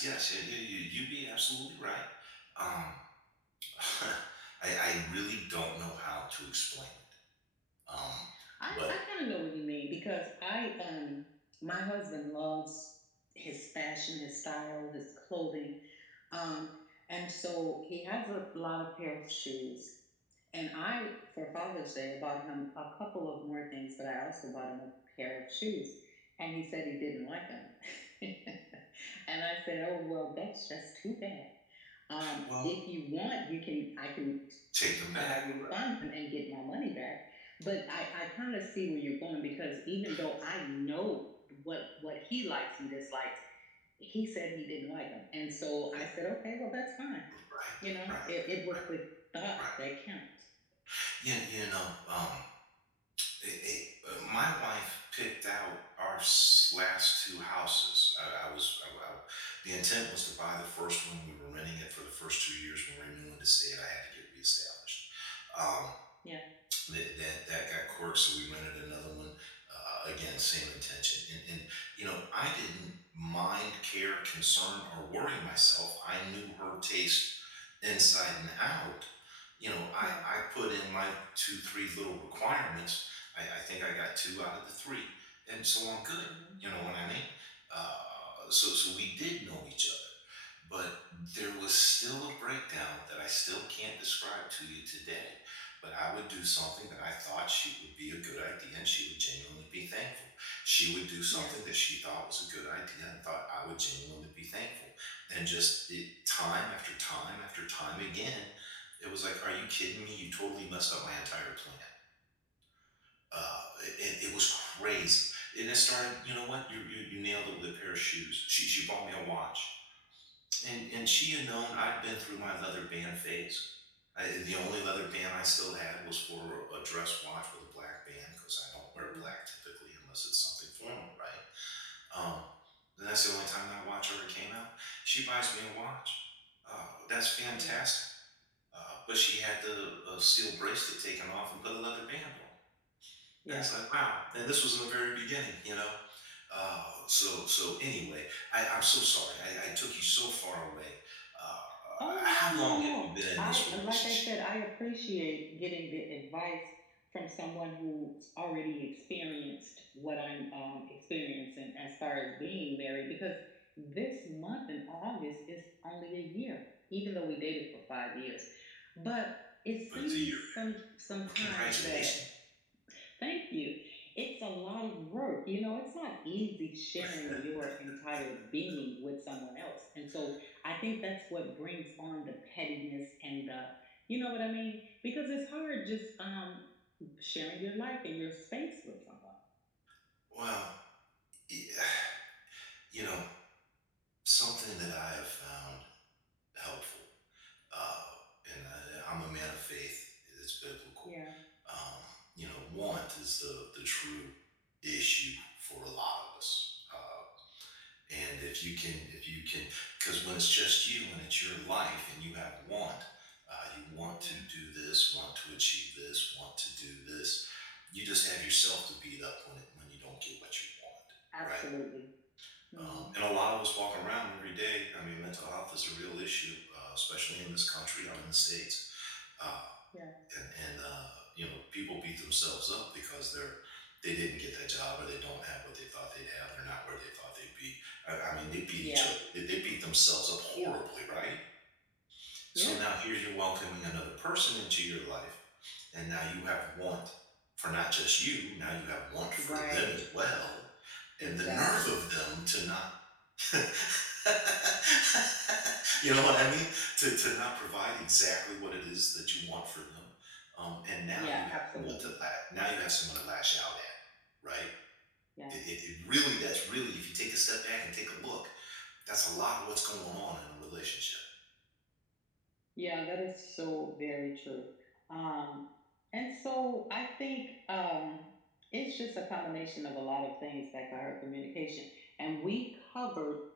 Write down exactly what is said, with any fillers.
Yes, y- y- y- you'd be absolutely right. Um, I, I really don't know how to explain it. Um, I I but kind of know what you mean because I um my husband loves his fashion, his style, his clothing. Um and so he has a lot of pair of shoes. And I for Father's Day I bought him a couple of more things, but I also bought him a pair of shoes. And he said he didn't like them. And I said, "Oh, well, that's just too bad. Um well, if you want, you can I can take them uh, back. refund them and get my money back." But I, I kind of see where you're going because even though I know what what he likes and dislikes, he said he didn't like them, and so I said, okay, well that's fine. Right, You know, right, it, it was right, the thought right. that counts. You, you know, um, it, it, uh, my wife picked out our s- last two houses. I, I was, I, I- the intent was to buy the first one. We were renting it for the first two years. When we were renewing to stay it, I had to get reestablished. Um, Yeah. that that that got corked, so we rented another one. Uh, again, same intention. And and you know, I didn't mind, care, concern, or worry myself. I knew her taste inside and out. You know, I Yeah. I put in my two, three little requirements. I, I think I got two out of the three, and so I'm good. Hmm. You know what I mean? Uh, so so we did know each other, but there was still a breakdown that I still can't describe to you today. But I would do something that I thought she would be a good idea and she would genuinely be thankful. She would do Yeah. something that she thought was a good idea and thought I would genuinely be thankful. And just it, time after time after time again, it was like, are you kidding me? You totally messed up my entire plan. Uh, it, it was crazy. And it started, you know what? You, you, you nailed it with a pair of shoes. She, she bought me a watch. And and she had known I'd been through my leather band phase. I, the only leather band I still had was for a dress watch with a black band because I don't wear Hmm. black typically unless it's something formal, right? Um, and that's the only time that watch ever came out. She buys me a watch. Uh, that's Yeah. fantastic. Uh, but she had the uh, steel bracelet taken off and put a leather band on. And Yeah. it's like, wow. And this was in the very beginning, you know? Uh, so, so anyway, I, I'm so sorry. I, I took you so far away. Uh, Oh, no, how no, long have no. you been in I this like I relationship? said, I appreciate getting the advice from someone who's already experienced what I'm um, experiencing as far as being married, because this month in August is only a year, even though we dated for five years. But it But it's a seems year. some Well, sometimes that congratulations. thank you. It's a lot of work. You know, it's not easy sharing your entire being with someone else. And so I think that's what brings on the pettiness and the, you know what I mean? Because it's hard just um sharing your life and your space with someone. Well, y- you know, something that I have found helpful, uh, and I, I'm a man of faith, it's biblical. Yeah. Um, you know, want is the, the true issue for a lot of us. Uh, And if you can, if you can, because when it's just you and it's your life and you have want, uh, you want to Hmm. do this, want to achieve this, want to do this, you just have yourself to beat up when it when you don't get what you want, right? Absolutely. Um, Hmm. and a lot of us walk around every day. I mean, mental health is a real issue, uh, especially in this country. I'm in the states, uh, Yeah. and and uh, you know, people beat themselves up because they're they didn't get that job or they don't have what they thought they'd have. They're not where they thought they'd be. I, I mean, they beat each Yeah. other. They, they beat themselves up horribly, right? So now Yes. here you're welcoming another person into your life, and now you have want for not just you. Now you have want for them Right. as well, and the nerve Exactly. of them to not. You know what I mean? To, to not provide exactly what it is that you want for them. Um, and now Yeah, you have someone to absolutely. la- now you have someone to lash out at, right? It, it, Yes. it really, that's really, if you take a step back and take a look, that's a lot of what's going on in a relationship. Yeah, that is so very true. Um, and so I think um, it's just a combination of a lot of things that could hurt communication. And we covered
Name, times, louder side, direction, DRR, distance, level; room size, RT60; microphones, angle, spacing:
voice 1, 0.0-3.0 3.8-6.9 7.9-8.4 8.8-8.9 32.2-32.7 34.7-35.7 40.1-40.2 47.5-47.8 48.1-48.2 48.7-48.8 49.6-49.7 50.9-52.5 53.2-65.9 66.9-72.9 73.1-78.9 79.2-86.3 86.6-97.7 98.0-104.7 105.0-111.8 113.3-119.7 120.1-123.6 124.1-132.4 133.0-136.2 136.6-138.0 138.7-142.5 143.0-154.2 169.9-170.6 171.3-172.1 177.0-177.4 190.3-190.7 191.5-192.2 192.5-193.2 194.2-195.8 196.5-197.0 197.3-198.1 198.4-200.9 201.2-204.3 204.8-207.2 207.5-220.9 221.4-221.6 222.4-222.5 222.8-229.7 230.3-241.4 242.1-247.0 247.6-252.9 253.4-263.9 264.4-264.7 265.5-271.2, right 2 dB, 85° right, -6 dB, 0.9 m, -36 dB
voice 2, 8.6-11.2 11.6-12.9 13.4-16.7 17.1-19.9 20.5-21.1 21.4-24.9 25.2-28.5 28.9-31.4 31.7-34.4 35.1-41.2 41.5-43.7 44.0-47.2 47.8-49.0 49.3-50.2 66.2-66.4 80.0-80.2 86.2-86.6 101.3-101.5 129.0-129.3 137.6-137.7 143.4-143.6 151.7-153.1 153.4-156.6 157.1-158.1 158.4-159.7 159.9-163.3 163.8-166.6 166.9-167.6 167.9-169.3 169.6-172.1 172.9-186.6 187.2-189.3 201.0-201.4 214.0-214.4 221.3-222.1 222.7-223.1 229.9-230.1 238.7-239.1 242.5-242.8 249.4-249.9 251.2-251.9 261.1-262.2 265.4-265.6 272.8-274.6 275.1-275.6 276.1-278.3 278.7-283.4, equal, 10° left, -3 dB, 0.3 m, -40 dB
2.5 x 2.2 x 2.3 m, 0.82 s
head